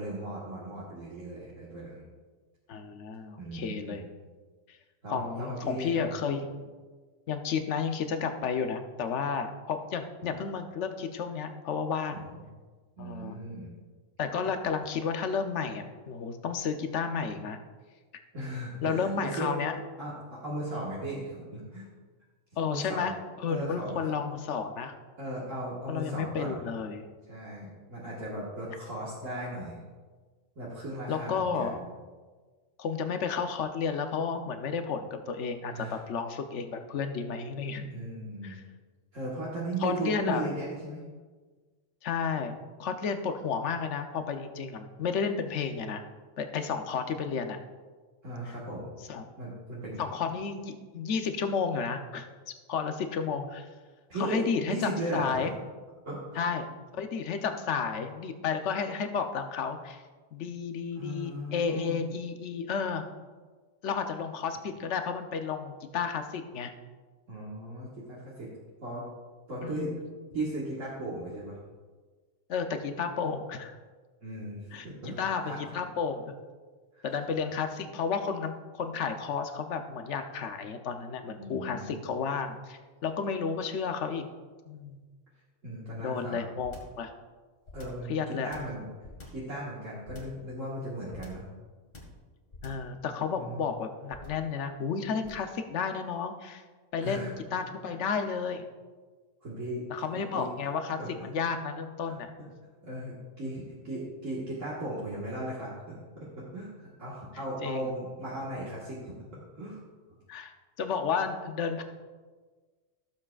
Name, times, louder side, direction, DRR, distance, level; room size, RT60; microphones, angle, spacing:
voice 1, 0.0-2.0 3.4-4.0 5.0-6.1 12.1-12.3 13.0-13.7 18.3-19.5 20.0-21.9 22.7-23.1 23.5-24.1 25.2-26.6 27.3-29.8 30.6-31.8 35.7-36.0 37.9-38.6 39.1-41.0 48.2-48.9 49.4-50.0 54.1-55.6 56.1-56.4 61.0-62.0 67.3-68.5 68.8-69.1 69.5-69.9 70.3-71.6 74.2-75.6 76.9-77.2 81.4-82.0 85.6-86.5 87.7-88.2 88.4-88.9 89.3-91.5 93.3-93.6 97.0-97.3 97.7-97.8 99.4-99.9 100.1-100.5 101.0-101.3 102.0-102.2 102.8-106.0 106.4-109.1 109.5-109.8, right 1 dB, 70° right, -7 dB, 1.9 m, -37 dB
voice 2, 2.7-4.0 5.1-6.6 7.3-12.3 13.0-13.4 14.2-17.6 18.8-19.7 22.6-23.1 23.4-24.9 25.9-27.1 31.1-31.8 32.8-37.9 38.4-38.6 39.8-40.5 42.0-46.0 46.4-47.6 48.5-48.6 49.1-49.2 50.0-52.3 52.7-53.6 54.2-54.8 55.1-55.5 56.4-56.7 57.0-60.0 60.3-63.0 63.8-66.7 69.6-70.0 72.5-73.8 74.7-76.3 77.0-84.2 84.7-85.0 86.0-87.1 88.1-88.6 92.6-96.6 96.9-98.6 99.9-102.3 107.6-107.9 110.3-111.8, left 6 dB, 65° left, 7 dB, 1.0 m, -32 dB
sound 1, 86.6-87.0 87.6-88.1 88.5-89.5 90.1-90.4 91.1-91.5 91.9-92.2 92.5-92.9 94.1-94.5 95.2-95.5, left 2 dB, 45° left, 2.0 m, -46 dB
14.5 x 7.3 x 2.4 m, 1.4 s
omnidirectional pair, 1.4 m